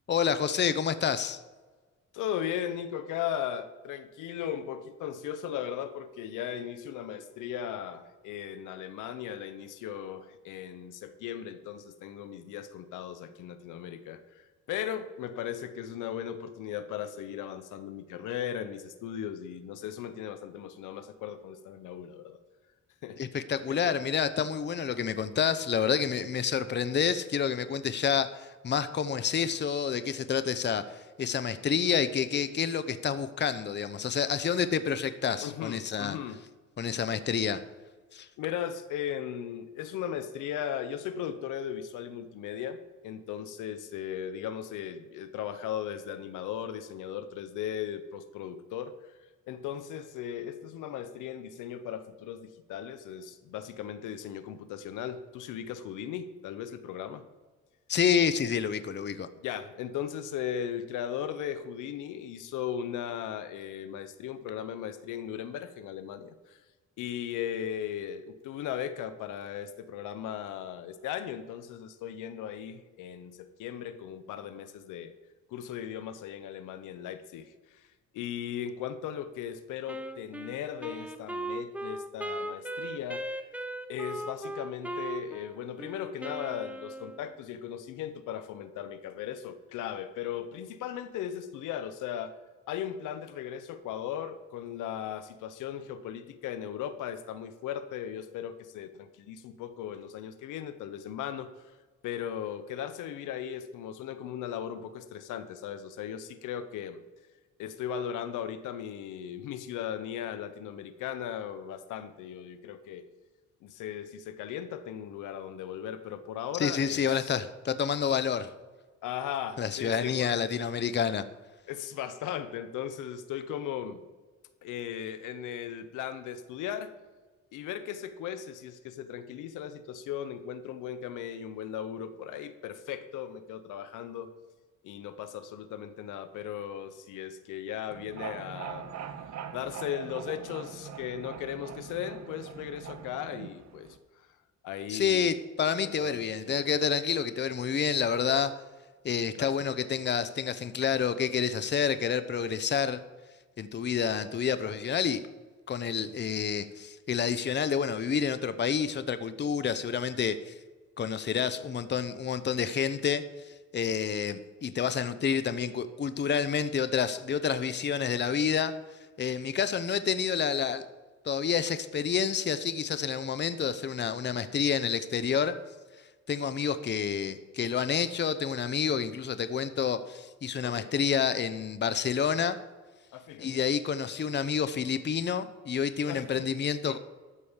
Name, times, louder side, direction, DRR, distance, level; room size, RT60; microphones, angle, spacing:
voice 1, 0.1-1.4 23.2-36.2 36.8-37.6 38.1-38.3 57.9-59.3 116.6-118.5 119.6-121.2 144.9-148.5 149.0-153.0 153.6-155.2 155.7-160.5 161.0-163.2 163.7-168.7 169.2-170.9 171.2-175.6 176.3-182.6 183.4-187.0, left 7 dB, 35° left, 13 dB, 0.7 m, -29 dB
voice 2, 2.1-22.4 23.0-23.2 23.6-23.8 29.4-29.5 35.4-36.4 38.4-49.1 49.5-57.2 59.4-66.6 67.0-75.1 75.5-77.8 78.1-83.4 83.9-92.4 92.7-101.7 102.0-107.0 107.6-113.0 113.6-117.4 119.0-120.4 121.7-124.0 124.6-126.9 127.5-134.3 134.8-138.9 139.5-144.0 144.6-145.3 145.8-146.8 149.3-149.7 180.6-180.9 183.1-183.6 186.1-186.5 186.8-187.0, left 9 dB, 90° left, 11 dB, 0.9 m, -37 dB
Wind instrument woodwind instrument, 79.9-87.4, right 1 dB, 5° right, 0.8 m, -38 dB
sound 1, 137.9-144.0, right 8 dB, 60° right, 0.9 m, -42 dB
12.5 x 5.1 x 7.2 m, 1.3 s
cardioid pair, 90°, 30 cm